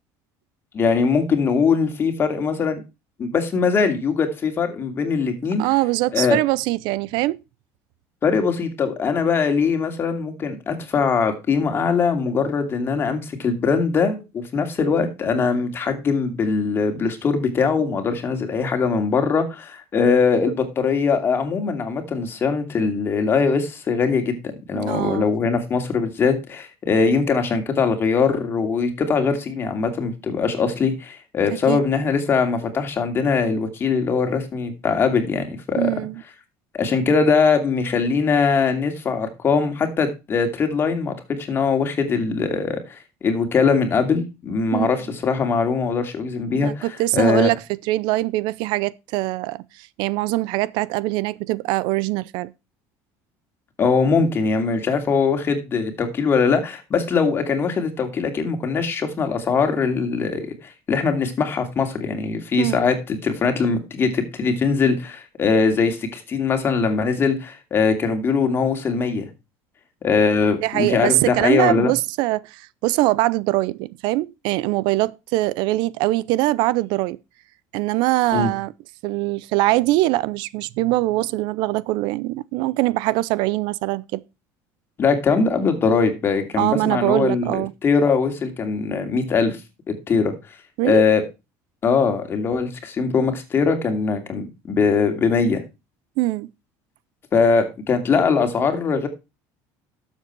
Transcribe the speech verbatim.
يعني ممكن نقول في فرق مثلا، بس ما زال يوجد في فرق ما بين الاتنين. اه بالظبط، بس فرق آه، بسيط يعني، فاهم. فرق بسيط. طب انا بقى ليه مثلا ممكن ادفع قيمة اعلى مجرد ان انا امسك البراند ده، وفي نفس الوقت انا متحجم بال... بالستور بتاعه وما اقدرش انزل اي حاجة من بره. آه البطارية، آه عموما عامة صيانة الاي او اس غالية جدا، لو اه لو هنا في مصر بالذات. آه يمكن عشان قطع الغيار وقطع غير صيني عامة ما بتبقاش اصلي، آه بسبب اكيد. ان احنا لسه ما فتحش عندنا الوكيل اللي هو الرسمي بتاع ابل يعني. امم. عشان كده ده مخلينا ندفع ارقام. حتى تريد لاين ما اعتقدش ان هو واخد ال- الوكاله من ابل، ما اعرفش الصراحه، معلومه ما اقدرش اجزم انا بيها. كنت لسه هقول لك، آه، في تريد لاين بيبقى في حاجات، آه، يعني معظم الحاجات بتاعت ابل هناك بتبقى اوريجينال فعلا. هو ممكن يعني، مش عارف هو واخد التوكيل ولا لا. بس لو كان واخد التوكيل اكيد ما كناش شفنا الاسعار ال- اللي احنا بنسمعها في مصر. يعني في امم. ساعات التليفونات لما بتيجي تبتدي تنزل، آه، زي ستاشر مثلا لما نزل، آه، كانوا بيقولوا ان هو وصل مية. آه، دي مش حقيقة، عارف بس ده الكلام حقيقة ده ولا لا. بص، بص هو بعد الضرايب يعني، فاهم، يعني الموبايلات غليت قوي كده بعد الضرايب. انما في ال- في العادي لا، مش مش بيبقى بيوصل المبلغ ده كله يعني، ممكن يبقى حاجة وسبعين مثلا كده. لا الكلام ده قبل الضرايب. كان اه، ما انا بسمع ان هو بقول لك اه. التيرا وصل كان مية ألف التيرا. really. اه. آه، اللي هو ال ستاشر برو ماكس تيرا كان كان ب مية. امم. فكانت لا الأسعار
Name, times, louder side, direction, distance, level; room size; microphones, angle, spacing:
voice 1, 0.7-2.8 3.2-5.6 6.1-6.4 8.2-35.9 36.7-47.5 53.8-69.3 70.0-71.9 78.3-78.5 85.0-89.6 90.1-90.3 90.8-91.2 91.8-95.6 97.3-99.1, left 5 dB, 30° left, 2.7 m, -21 dB
voice 2, 5.6-7.4 24.7-25.3 31.5-31.8 35.8-36.2 44.7-45.0 46.6-47.6 47.9-52.5 62.6-62.8 70.6-77.2 77.7-78.7 79.0-84.2 86.6-87.7 90.8-91.0 96.2-96.5, right 18 dB, 65° right, 0.6 m, -22 dB
12.0 x 7.4 x 4.5 m
cardioid pair, 145°, 8 cm